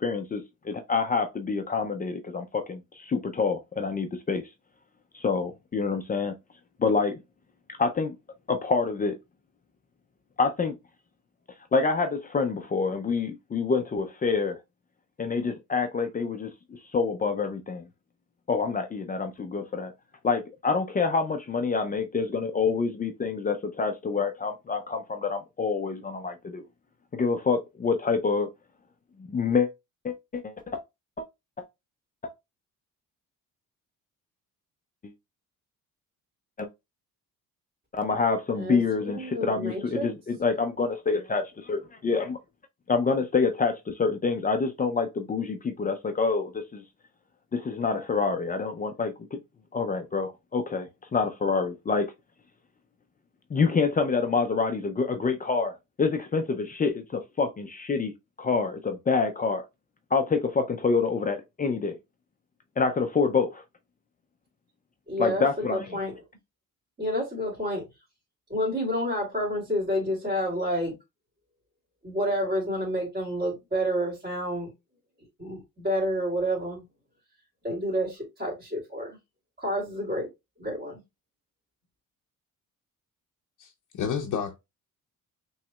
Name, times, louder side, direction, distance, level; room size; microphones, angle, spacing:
voice 1, 0.0-4.4 5.1-6.4 6.8-7.2 7.8-8.1 8.5-9.1 10.4-10.8 11.7-14.6 15.2-16.5 16.9-17.9 18.5-19.9 20.2-26.6 27.1-28.5 29.3-29.7 30.0-30.8 31.2-31.3 36.6-36.7 37.9-42.4 42.9-46.8 47.5-49.4 49.7-52.1 53.5-58.1 58.4-59.6 60.1-62.0 62.8-63.6 65.2-66.0, left 4 dB, 25° left, 0.5 m, -27 dB
voice 2, 38.5-40.1 65.1-65.5 65.7-66.1 67.0-67.8 68.5-70.9 72.0-74.7 75.4-76.8 77.6-79.2 79.6-80.3 80.6-81.0, equal, 30° right, 2.5 m, -29 dB
voice 3, 83.6-84.6, left 7 dB, 65° left, 0.7 m, -31 dB
5.7 x 3.1 x 2.3 m
cardioid pair, 120°, 33 cm